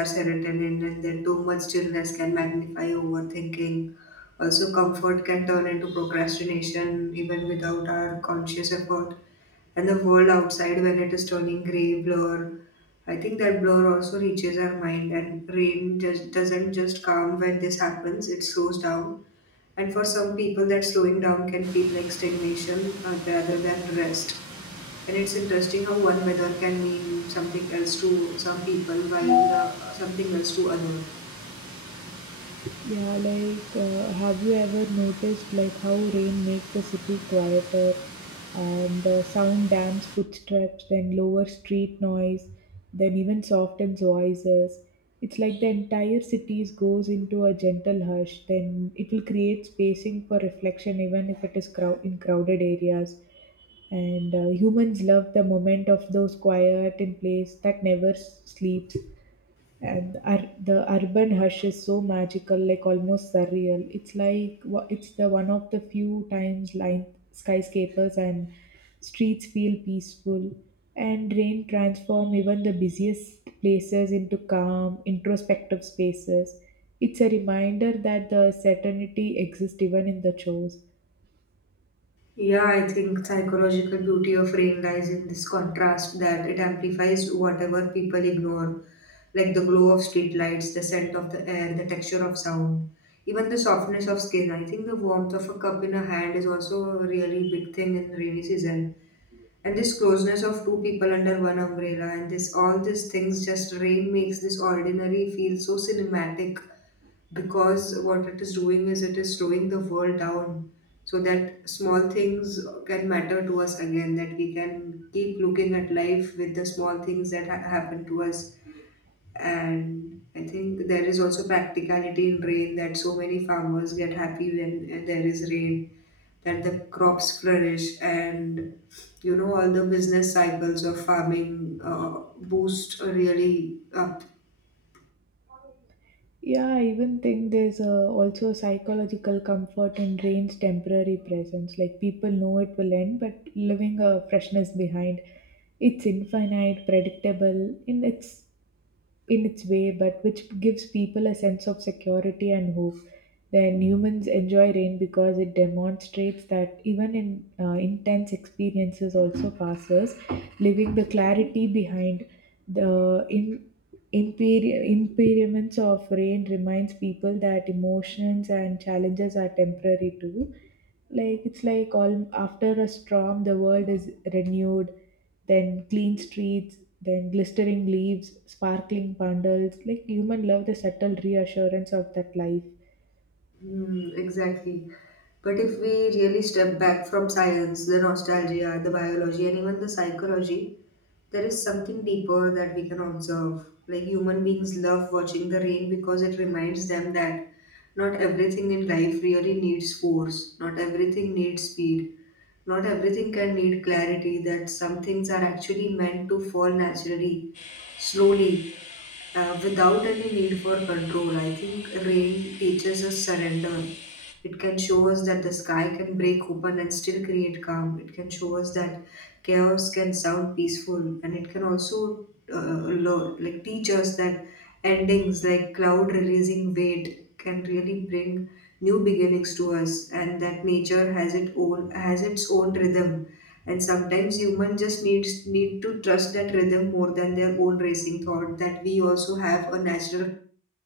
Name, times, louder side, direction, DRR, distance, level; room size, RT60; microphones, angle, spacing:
voice 1, 0.0-9.1 9.8-12.5 13.1-19.1 19.8-24.4 25.1-31.0 82.4-88.7 89.1-92.8 93.3-98.8 99.6-106.5 107.3-110.6 111.1-118.4 119.3-125.8 126.4-128.6 128.9-134.1 183.6-185.0 185.4-190.7 191.3-193.5 193.9-197.4 198.0-202.0 202.7-207.4 208.0-208.6 209.3-213.9 214.6-222.2 222.5-227.0 227.4-228.4 228.8-240.3, equal, 50° left, 1 dB, 3.7 m, -25 dB
sound 1, 21.6-40.2, right 1 dB, 20° right, 5.9 m, -41 dB
voice 2, 32.6-38.0 38.5-42.4 42.9-44.7 45.3-53.5 53.8-59.0 59.8-67.1 67.5-68.6 69.0-70.5 71.0-73.2 73.6-76.5 77.0-80.8 118.7-118.9 135.5-135.7 136.4-145.4 145.8-148.3 149.3-152.9 153.5-162.2 162.7-163.6 164.1-170.5 171.1-174.9 175.5-176.6 177.0-178.2 178.6-182.6, right 3 dB, 45° right, 10 dB, 0.6 m, -24 dB
sound 2, 207.5-214.3, left 5 dB, 35° left, 2.0 m, -42 dB
13.0 x 7.5 x 6.9 m, 0.44 s
head